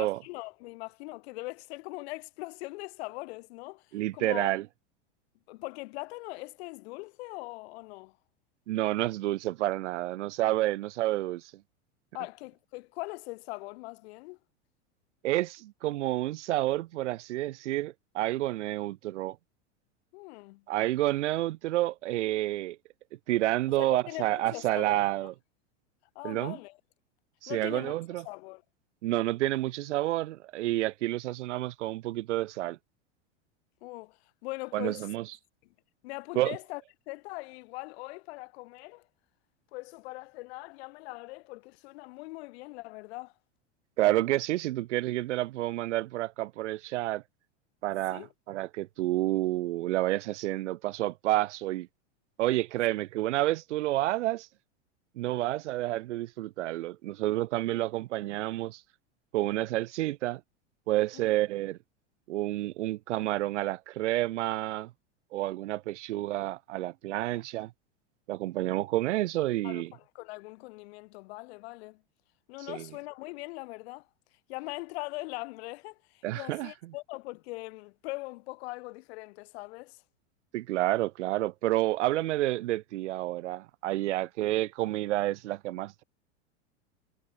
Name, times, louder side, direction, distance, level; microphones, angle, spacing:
voice 1, 0.0-4.5 5.5-8.2 12.1-14.4 20.1-20.6 23.8-25.1 26.2-26.8 27.5-28.0 28.2-28.6 33.8-35.1 36.0-36.8 37.1-39.1 39.7-43.3 48.1-48.3 61.1-61.3 69.6-72.0 72.5-74.1 74.5-80.0, left 23 dB, 60° left, 2.2 m, -41 dB
voice 2, 3.9-4.6 8.7-11.5 15.2-19.4 20.7-22.8 23.3-25.3 26.2-26.6 27.4-28.2 29.0-32.8 34.7-35.2 36.4-36.6 44.0-47.2 47.8-51.9 52.4-54.5 55.2-58.8 59.3-60.4 60.9-61.8 62.3-64.9 65.3-67.7 68.3-69.9 72.7-72.8 76.2-76.7 80.5-86.0, right 16 dB, 85° right, 0.6 m, -29 dB
hypercardioid pair, 120°, 35 cm